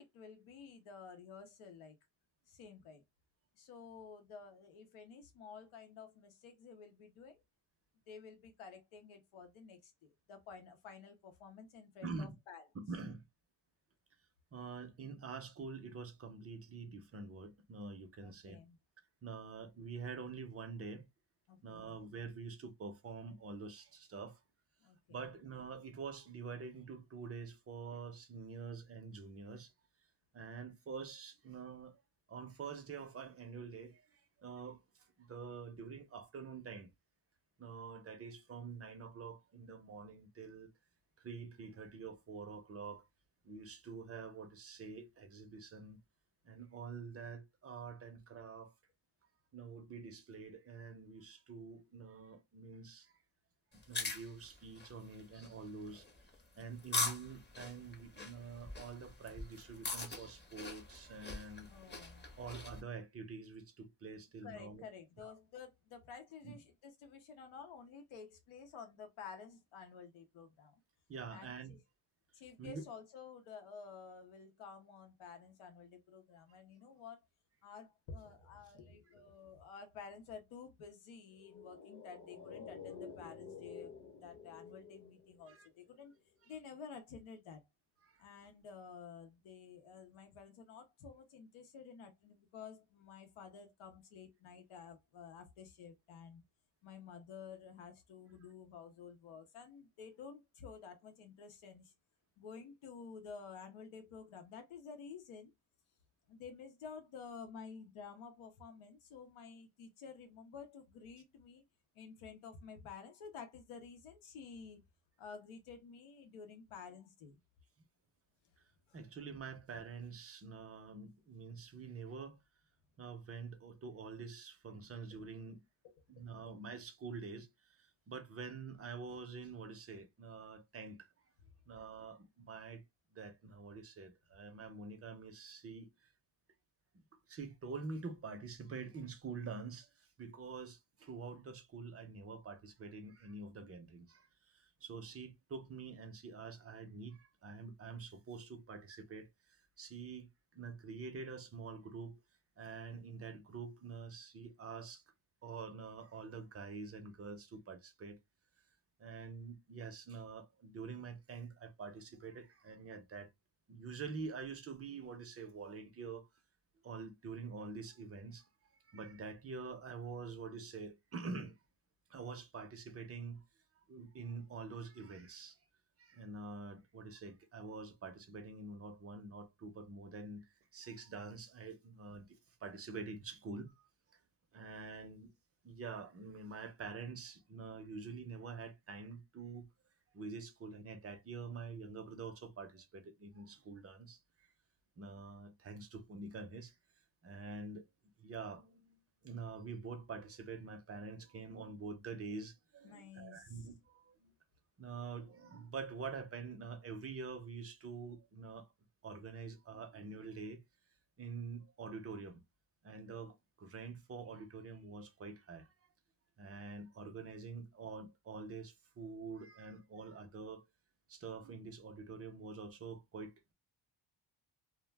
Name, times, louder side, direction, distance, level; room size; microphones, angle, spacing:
voice 1, 0.0-2.0 2.5-3.0 3.6-7.4 8.1-12.6 18.2-18.8 21.5-22.0 24.8-25.2 61.7-62.2 64.4-70.8 71.3-71.8 72.3-77.2 77.6-83.9 84.2-86.1 86.5-87.7 88.2-96.4 96.8-101.9 102.4-105.5 106.3-111.6 111.9-114.8 115.2-117.4 118.9-119.0 125.8-126.2 202.8-203.6, left 6 dB, 80° left, 0.8 m, -52 dB
voice 2, 12.0-12.3 12.7-13.2 14.5-18.6 19.2-21.1 21.6-24.4 25.1-29.7 30.3-32.0 32.3-34.8 35.2-36.9 37.6-40.7 41.2-43.0 43.4-46.0 46.4-48.7 49.5-53.1 53.9-56.1 56.6-61.7 62.4-64.8 65.2-65.3 66.4-66.5 71.1-71.8 72.6-72.9 85.5-85.7 88.0-88.2 118.9-122.4 123.0-125.6 126.1-127.5 127.8-131.1 131.7-132.8 133.1-136.1 136.9-144.3 144.5-150.3 150.5-152.2 152.6-155.0 155.4-158.2 159.0-163.3 163.7-166.3 166.8-168.5 168.9-171.6 172.1-173.4 173.9-175.6 176.0-183.7 184.1-184.2 184.5-185.3 185.6-189.7 190.1-194.2 195.0-196.8 197.2-197.8 198.2-204.3 204.8-208.7 209.0-210.6 211.2-212.4 212.8-215.7 216.4-220.7 221.1-223.5, right 4 dB, 30° right, 0.5 m, -47 dB
sound 1, 53.7-62.8, left 3 dB, 20° left, 0.7 m, -43 dB
sound 2, 81.3-85.9 86.2-86.3, left 6 dB, 40° left, 1.0 m, -51 dB
2.3 x 2.2 x 3.2 m
wide cardioid pair, 140°, 49 cm